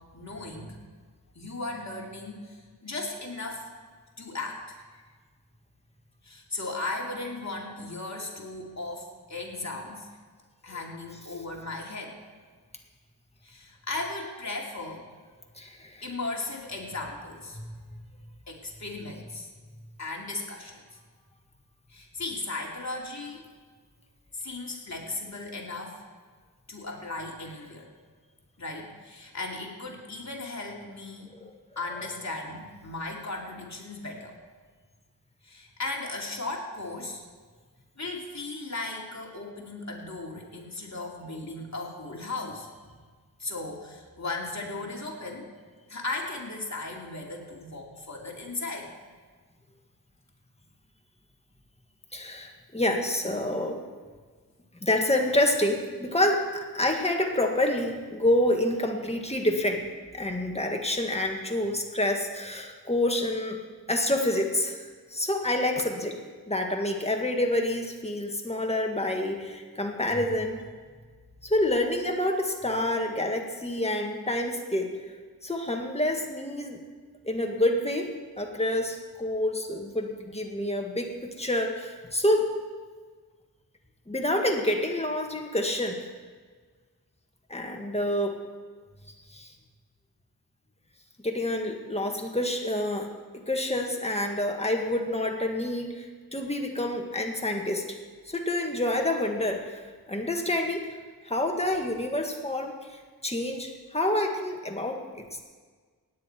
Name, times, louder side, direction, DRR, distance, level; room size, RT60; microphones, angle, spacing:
voice 1, 0.1-0.8 1.3-3.6 4.2-4.8 6.2-10.1 10.6-12.2 13.4-15.0 16.0-18.1 18.5-19.5 20.0-20.8 21.9-23.4 24.3-26.0 26.7-27.9 28.6-31.3 31.8-34.4 35.4-37.2 38.0-42.7 43.4-45.5 45.9-48.9 70.1-70.2 71.4-71.5, left 2 dB, 45° left, -1 dB, 2.7 m, -36 dB
voice 2, 15.6-16.0 31.3-31.5 52.1-53.8 54.8-59.9 60.1-63.6 63.9-64.8 65.1-66.2 66.5-70.6 71.4-74.9 75.4-76.8 77.2-78.1 78.4-82.5 84.1-86.0 87.5-88.4 89.3-89.5 91.2-93.1 93.5-97.9 98.3-99.8 100.1-100.9 101.3-102.7 103.2-105.4, left 1 dB, 15° left, 2 dB, 1.9 m, -28 dB
17.0 x 9.8 x 4.6 m, 1.5 s
cardioid pair, 50°, 38 cm